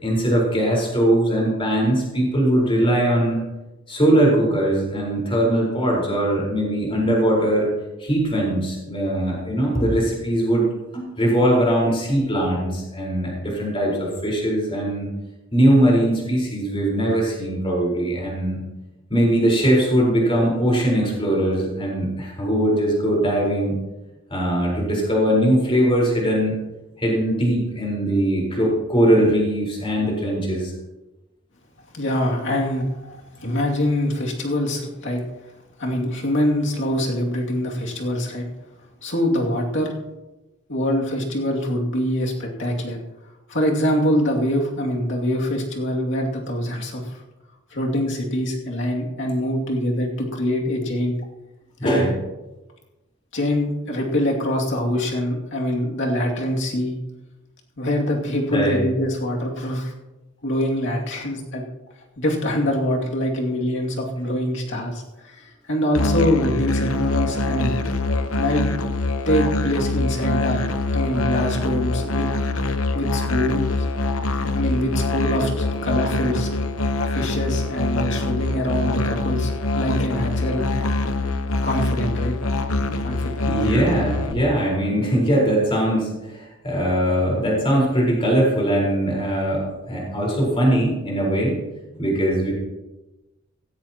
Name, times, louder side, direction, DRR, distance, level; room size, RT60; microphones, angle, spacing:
voice 1, 0.0-3.4 3.9-7.7 8.0-10.7 10.9-15.1 15.5-18.6 19.1-23.8 24.3-26.6 27.0-30.7 51.8-52.1 58.5-58.8 83.5-91.6 92.0-92.5, right 1 dB, 25° left, -3 dB, 4.5 m, -20 dB
voice 2, 31.9-35.2 35.8-38.5 39.0-39.9 40.7-43.0 43.5-47.2 47.7-51.2 51.8-52.1 53.3-57.0 57.8-59.9 60.4-61.6 62.2-65.4 65.7-67.8 68.4-68.7 69.3-70.7 70.9-72.3 72.9-73.9 74.5-76.5 77.1-80.7 81.6-82.3 83.0-83.5, left 1 dB, 60° left, -1 dB, 2.5 m, -24 dB
Musical instrument, 65.9-84.3, left 2 dB, 80° left, 1.0 m, -24 dB
16.5 x 16.0 x 3.0 m, 1.1 s
head